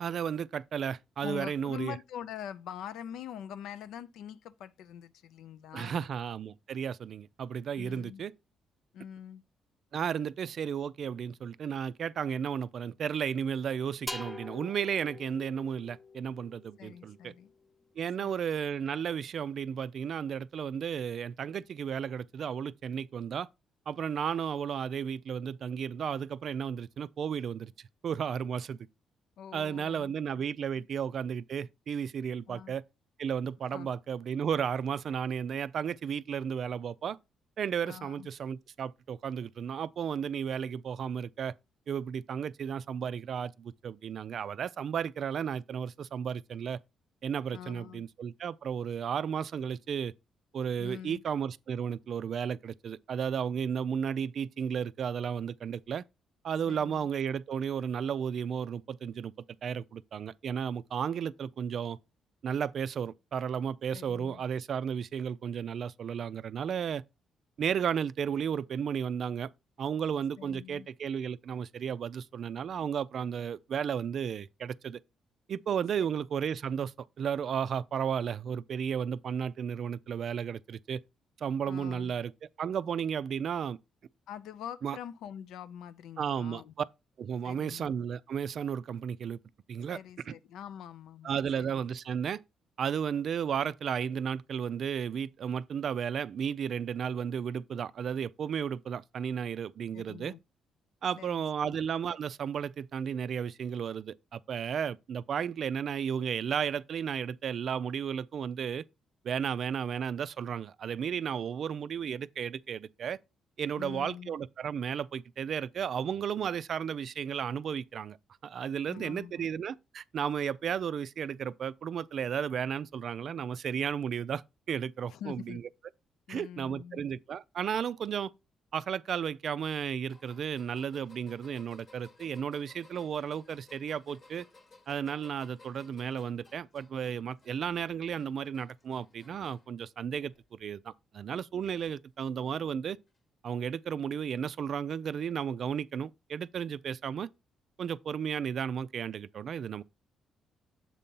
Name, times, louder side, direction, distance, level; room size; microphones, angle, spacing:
voice 1, 0.0-2.0 5.7-8.3 9.9-17.3 18.0-23.5 23.9-27.7 28.0-28.8 29.5-32.8 33.2-37.2 37.6-41.5 41.9-46.8 47.2-50.1 50.5-56.0 56.4-59.3 59.6-62.0 62.4-67.0 67.6-69.5 69.8-75.0 75.5-81.0 81.4-82.3 82.6-83.8 84.8-85.0 86.2-86.9 87.2-89.4 89.7-90.3 91.2-92.4 92.8-100.3 101.0-108.8 109.2-113.2 113.6-118.2 118.4-124.4 124.7-125.7 126.3-128.3 128.7-134.4 134.9-143.0 143.4-147.3 147.8-149.8, right 7 dB, 60° right, 0.3 m, -33 dB
voice 2, 1.2-6.0 7.8-8.2 8.9-9.4 16.8-17.5 18.2-18.4 29.4-30.4 30.8-30.9 32.5-32.7 33.7-33.9 37.8-38.3 47.5-48.1 50.8-51.2 56.7-57.1 63.9-64.4 70.4-70.9 76.0-76.1 81.7-82.1 84.3-86.7 87.4-87.9 89.9-91.7 99.9-100.4 101.2-101.8 113.8-114.3 118.9-119.5 125.1-125.6 126.3-127.0, left 9 dB, 85° left, 0.4 m, -44 dB
sound 1, 14.1-17.7, left 2 dB, 10° left, 0.5 m, -44 dB
sound 2, 130.1-139.8 140.2-140.7 141.9-142.0 143.1-143.2, left 3 dB, 35° left, 1.0 m, -60 dB
7.3 x 2.8 x 5.3 m
cardioid pair, 90°, 0 cm